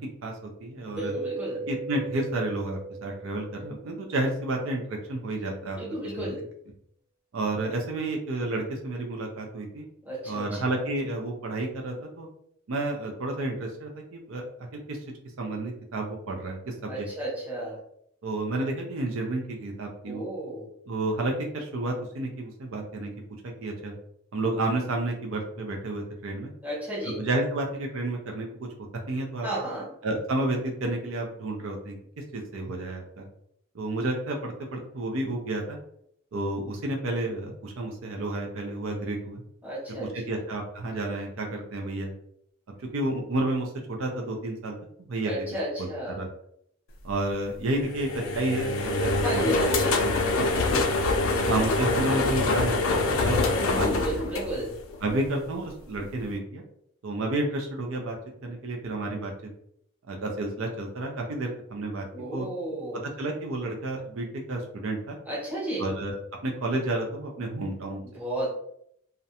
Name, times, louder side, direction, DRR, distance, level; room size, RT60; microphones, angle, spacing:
voice 1, 0.2-1.1 1.7-5.8 6.2-6.3 7.3-9.9 10.2-12.3 12.7-15.0 15.4-17.1 18.2-20.2 20.9-23.1 23.4-23.9 24.3-26.5 27.2-28.7 29.1-29.5 30.0-32.0 32.3-33.3 33.7-35.8 36.3-39.4 40.0-42.1 42.9-45.3 45.8-46.3 47.0-49.7 50.0-50.8 51.4-54.1 55.0-56.6 57.0-58.2 58.4-59.3 60.1-62.0 62.3-62.5 63.2-65.2 65.8-66.2 66.4-68.0, right 2 dB, 70° right, 2 dB, 0.5 m, -31 dB
voice 2, 0.9-1.7 5.7-6.5 10.0-10.6 16.9-17.8 20.0-20.7 26.6-27.2 29.4-29.9 39.6-40.2 45.2-46.2 49.2-50.0 53.7-54.8 62.1-63.0 65.3-65.9 68.0-68.5, right 1 dB, 5° right, -7 dB, 0.8 m, -33 dB
Mallet percussion, 1.0-4.7, right 4 dB, 35° right, 0.9 m, -38 dB
sound 1, 47.8-55.1, left 2 dB, 75° left, 0.4 m, -25 dB
2.5 x 2.1 x 2.7 m, 0.70 s
head